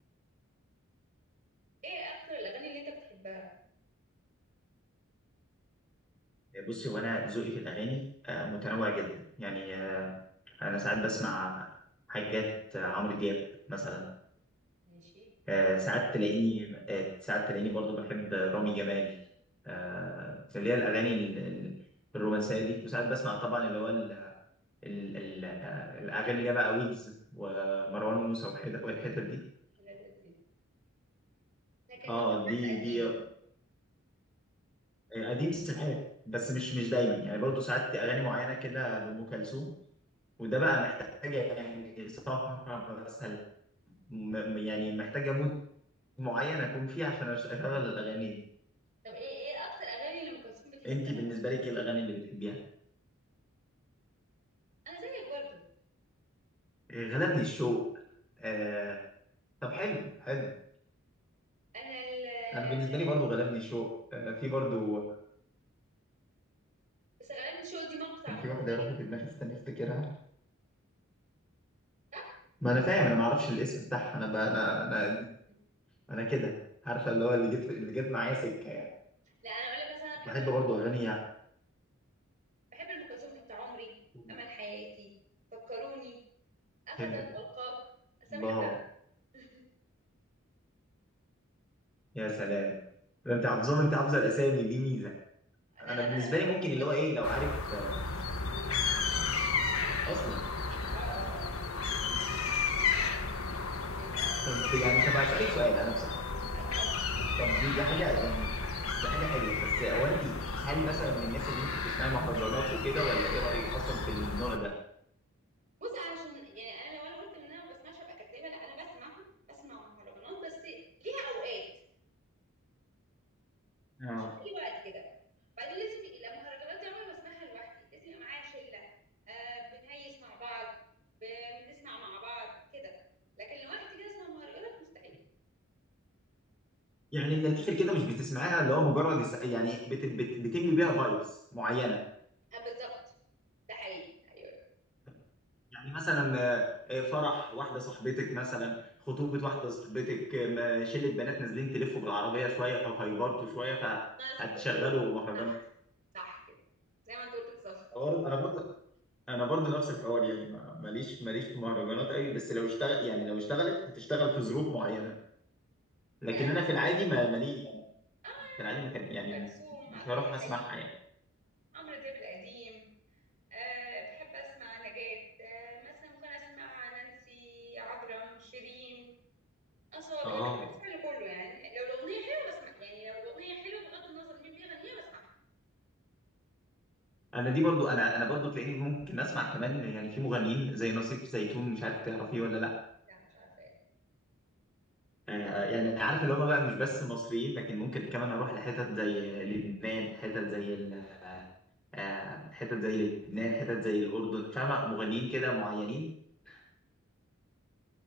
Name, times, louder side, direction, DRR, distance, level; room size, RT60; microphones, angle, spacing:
voice 1, 1.8-3.5 14.9-15.3 29.8-30.3 31.9-33.1 49.0-51.2 54.8-55.6 61.7-63.2 67.2-68.8 72.1-72.3 79.4-80.5 80.9-81.1 82.7-84.0 84.3-85.1 85.5-86.2 86.9-87.7 88.3-88.7 89.3-89.6 95.7-96.9 100.7-101.5 103.9-104.7 106.5-106.9 115.8-119.1 119.5-121.6 124.2-125.0 125.6-128.8 129.3-130.7 131.2-132.9 133.4-135.1 142.5-142.9 143.7-144.6 154.2-154.9 155.3-155.6 156.1-156.4 157.1-157.8 166.3-166.7 168.2-170.8 171.7-172.9 173.5-179.1 179.9-185.3 193.1-193.8, right 1 dB, 35° right, 1 dB, 6.8 m, -43 dB
voice 2, 6.5-9.1 9.4-10.1 10.6-11.7 12.1-13.4 13.7-14.1 15.5-19.1 19.6-21.7 22.1-24.3 24.8-29.4 32.1-33.1 35.1-36.0 36.3-39.7 40.4-43.4 44.1-45.5 46.2-48.4 50.8-52.6 56.9-57.8 58.4-59.0 59.6-60.5 62.5-65.1 68.3-70.1 72.6-75.3 76.1-76.6 76.8-78.9 80.3-81.2 84.2-84.3 87.0-87.2 88.3-88.7 92.1-92.8 93.2-95.1 95.8-97.9 100.0-100.4 104.5-106.1 107.4-108.5 109.0-110.3 110.6-114.8 124.0-124.3 137.1-141.2 141.5-142.0 145.7-146.6 146.9-148.8 149.1-154.0 154.4-155.5 157.9-158.6 159.3-165.1 166.2-167.8 168.6-169.5 169.9-170.8 180.2-180.6 187.3-192.7 195.3-201.4 201.9-206.1 206.5-206.6, equal, 5° left, -4 dB, 5.4 m, -32 dB
sound 1, 97.2-114.6, left 5 dB, 85° left, 1.7 m, -33 dB
25.0 x 19.0 x 3.0 m, 0.64 s
head